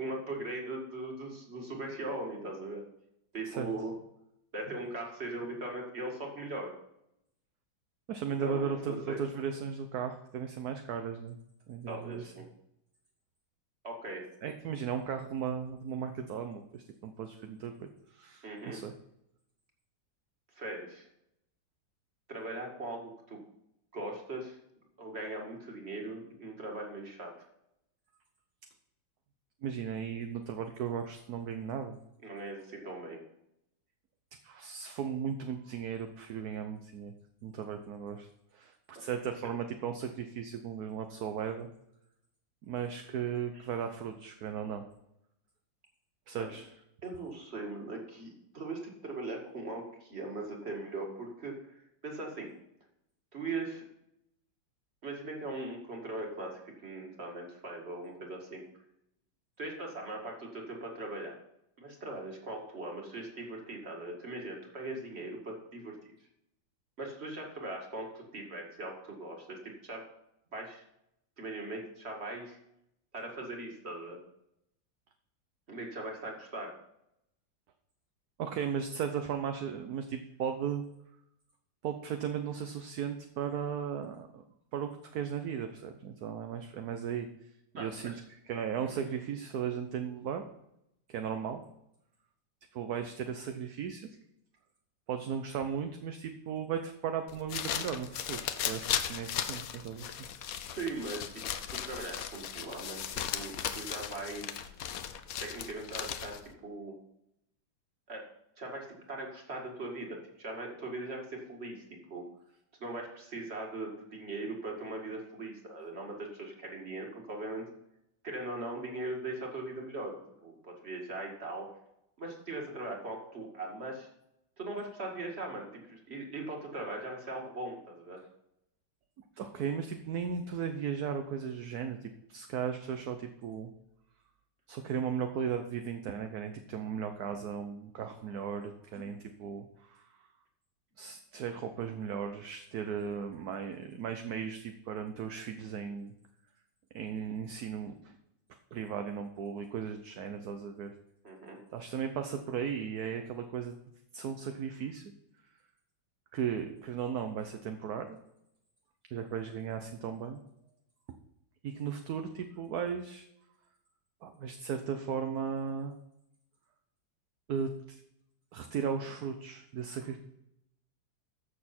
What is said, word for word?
um upgrade do, do, do, do Super Xiaomi, estás a ver? Tipo, certo. Deve ter um carro que seja literalmente ele, só que melhor. Mas também deve haver outra, outras variações do carro que devem ser mais caras, né? Talvez sim. Ok. É que imagina, é um carro de uma, de uma marca de telemóveis, tipo, não podes ver muita coisa. Uhum. Não sei. Preferes trabalhar com algo que tu gostas ou ganhar muito dinheiro num trabalho meio chato? Imagina, aí no trabalho que eu gosto não ganho nada. Não ganhas assim tão bem. Tipo, se for muito, muito dinheiro, eu prefiro ganhar muito dinheiro num trabalho que não gosto. Porque de certa forma, tipo, é um sacrifício que uma pessoa leva, mas que, que vai dar frutos, querendo ou não. Percebes? Eu não sei, mano. Aqui, talvez tipo trabalhar com algo que amas até melhor, porque pensa assim, tu ias. Imagina que é um, um trabalho clássico aqui no Talent cinco ou alguma coisa assim. Tu ias passar a maior parte do teu tempo a trabalhar, mas se trabalhas com algo que tu amas, tu ias te divertir, tá? Tu imagina, tu pegas dinheiro para te divertir, mas se tu já trabalhas com algo que tu te divertes e algo que tu gostas, tipo, já vais, imagina, meio que já vais estar a fazer isso, tá? Meio que já vais estar a gostar. Ok, mas de certa forma, acha, mas tipo, pode, pode perfeitamente não ser suficiente para, para o que tu queres na vida, percebes? Então é mais, é mais aí. Não, eu mas... sinto que é um sacrifício que toda a gente tem de levar, que é normal. Tipo, vais ter esse sacrifício, podes não gostar muito, mas tipo, vai-te preparar para uma vida melhor no futuro. Sim, mas tipo, se tu trabalhas como tu amas, tipo, tu já vais, tecnicamente já estás tipo, já vais tipo, estar a gostar da tua vida, tipo, já vai, a tua vida já vai ser feliz, tipo, tu não vais precisar de, de dinheiro para ter uma vida feliz, tá? Normalmente as pessoas querem dinheiro porque obviamente, querendo ou não, o dinheiro deixa a tua vida melhor, tipo, podes viajar e tal, mas se tu estiveres a trabalhar com algo que tu amas, tu não vais precisar de viajar, mano, tipo, ir, ir para o teu trabalho já vai ser algo bom, estás a ver? Ok, mas tipo, nem tudo é viajar ou coisas do género, tipo, se calhar as pessoas só tipo, só querem uma melhor qualidade de vida interna, querem tipo ter uma melhor casa, um carro melhor, querem tipo ter roupas melhores, ter uh, mais, mais meios tipo, para meter os filhos em, em ensino privado e não público, coisas do género, estás a ver? Uhum. Acho que também passa por aí e é aquela coisa de ser um sacrifício que, que não, não vai ser temporário, já que vais ganhar assim tão bem e que no futuro tipo vais, vais de certa forma uh, retirar os frutos desse sacrifício.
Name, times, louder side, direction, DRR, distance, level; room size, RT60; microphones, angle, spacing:
voice 1, 0.0-2.9 3.3-3.9 4.5-6.7 8.4-9.2 11.9-12.4 13.8-14.3 18.4-18.8 20.6-21.1 22.3-23.4 23.9-24.6 25.0-27.3 32.2-33.2 43.5-43.7 46.4-46.5 47.0-52.5 53.3-53.8 55.0-58.6 59.6-61.4 61.8-66.0 67.0-70.0 70.5-70.8 71.4-72.6 73.1-74.2 75.7-76.8 87.7-88.2 88.8-88.9 100.6-103.1 103.3-104.7 105.4-107.0 108.1-108.2 108.6-111.8 112.1-112.2 112.8-117.7 118.2-121.7 122.2-124.1 124.6-128.2 138.9-139.0 151.2-151.6, right 2 dB, 35° right, 0 dB, 2.4 m, -40 dB
voice 2, 8.1-11.4 11.7-12.3 14.4-18.9 29.6-32.0 34.4-37.1 37.4-38.3 38.5-41.7 42.6-44.8 46.3-46.7 78.4-80.9 81.8-84.4 84.7-87.3 87.8-90.4 91.1-91.6 92.7-94.1 95.1-100.2 129.4-133.7 134.7-140.1 141.0-146.1 146.9-148.1 148.7-150.9 151.7-153.7 154.1-155.0 156.3-158.2 159.1-160.4 161.6-163.3 164.2-165.9 167.5-168.0 168.5-170.2, right 7 dB, 60° right, 6 dB, 1.2 m, -36 dB
sound 1, 97.3-106.5, left 9 dB, 65° left, 1.0 m, -37 dB
14.0 x 6.6 x 4.4 m, 0.79 s
omnidirectional pair, 2.0 m